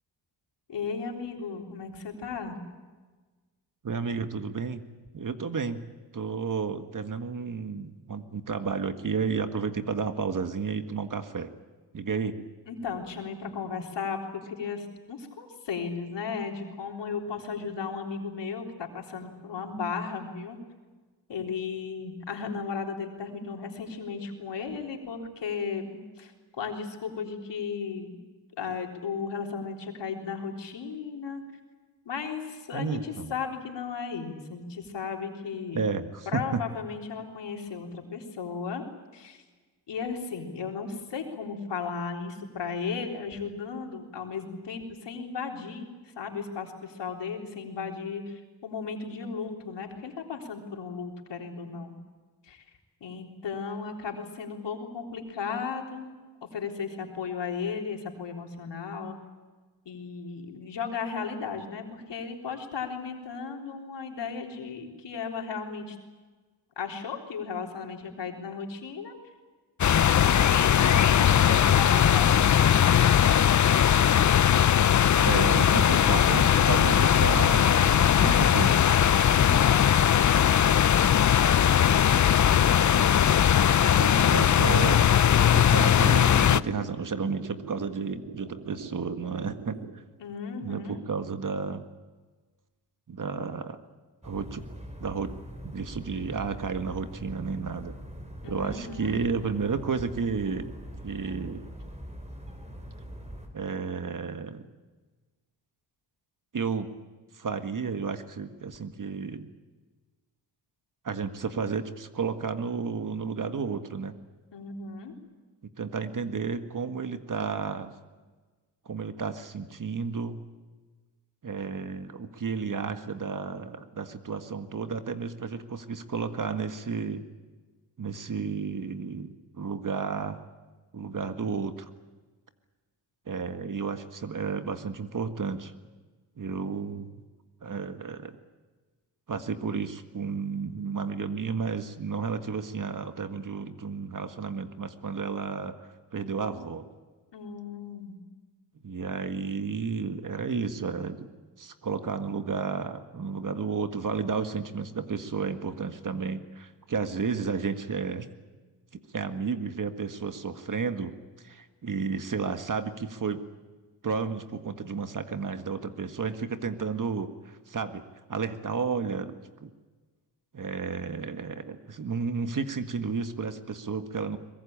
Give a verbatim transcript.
Ei, amigo, como é que você tá? Oi, amiga, tudo bem? Eu tô bem. Tô terminando um, um, um trabalho aqui e aproveitei para dar uma pausazinha e tomar um café. Diga aí. Então, te chamei para conversar porque eu queria uns conselhos, né, de como eu posso ajudar um amigo meu que está passando por uma barra, viu? Ele, a namorada dele terminou recentemente com ele porque com a desculpa de que ah, o relacionamento tinha caído na rotina, mas a gente Eita. sabe que não é isso. A gente sabe que É, provavelmente ela conheceu outra pessoa. E assim, eu não sei como falar isso para ele, ajudando ao mesmo tempo sem invadir, sabe, o espaço pessoal dele, sem invadir o momento de luto, né? Porque ele está passando por um luto, querendo ou não. Então, acaba sendo um pouco complicado oferecer esse apoio a ele, esse apoio emocional e jogar a realidade, né? Porque ele pode estar alimentando uma ideia de que ela realmente achou que o relacionamento tinha caído na rotina. é complicado. Eu tinha passado por isso também. E é, você tem razão. Geralmente é por causa de, de outra pessoa, não é? Não é por Uhum. causa da, da, roti- da, ro- disso de, ah, caiu na rotina, nem nada. Eu acho Uhum. que a primeira coisa que, que é, eu faria, eu acho que assim que a gente precisa fazer é tipo, se colocar no, no lugar do outro, né? Uhum. E tentar entender como ele está, como ele tá se sentindo, é, o que ele acha da, da situação toda, até mesmo para a gente conseguir se colocar nesse, nesse lugar, lugar do outro. É, e eu acho que isso é bastante importante. Eu é, passei por isso com uma amiga minha, mas não relativa assim ao término de, um de um relacionamento, mas quando ela perdeu a avó. Hum. E aí era isso, era se colocar no lugar, no lugar do outro, validar os sentimentos da pessoa é importante também, porque às vezes a gente é, é amigo e vê a pessoa sofrendo e, sei lá, sabe que foi provavelmente por conta de uma sacanagem da outra pessoa, a gente fica tentando, sabe, alertar, olha, tipo, é, não, não fique sentindo isso por essa pessoa, porque ela não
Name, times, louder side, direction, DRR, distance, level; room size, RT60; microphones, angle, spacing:
voice 1, 0.7-2.6 12.7-20.6 21.3-28.2 28.6-31.4 32.1-35.9 36.3-38.8 39.1-39.4 39.9-45.9 46.2-51.9 52.4-52.6 53.0-56.1 56.5-59.2 59.9-66.0 66.8-69.2 70.8-73.9 79.3-80.2 90.2-91.0 98.4-99.2 114.5-115.1 147.3-148.2, left 5 dB, 70° left, 2 dB, 3.9 m, -35 dB
voice 2, 3.8-4.9 5.1-5.8 6.1-11.5 11.9-12.4 32.7-33.3 35.7-36.6 75.2-78.8 81.8-82.0 83.8-85.1 85.5-89.8 90.6-91.9 93.1-93.8 94.2-94.6 95.0-95.3 95.7-97.9 98.5-100.8 101.0-101.7 103.5-104.7 106.5-106.9 107.3-109.5 111.0-114.1 115.8-117.9 118.9-120.4 121.4-127.2 128.0-130.4 130.9-131.9 133.3-135.7 136.4-137.1 137.6-138.3 139.3-145.7 146.1-146.9 148.8-151.3 151.6-158.3 159.1-161.1 161.4-163.4 164.0-168.0 168.3-169.7 170.5-174.4, right 5 dB, 45° right, 9 dB, 1.7 m, -32 dB
sound 1, 69.8-86.6, left 9 dB, 40° left, 0.7 m, -20 dB
sound 2, 82.5-89.9, right 6 dB, 85° right, 2.6 m, -44 dB
sound 3, 94.2-103.5, equal, 15° right, 5.4 m, -42 dB
22.5 x 21.0 x 8.8 m, 1.3 s
cardioid pair, 70°, 43 cm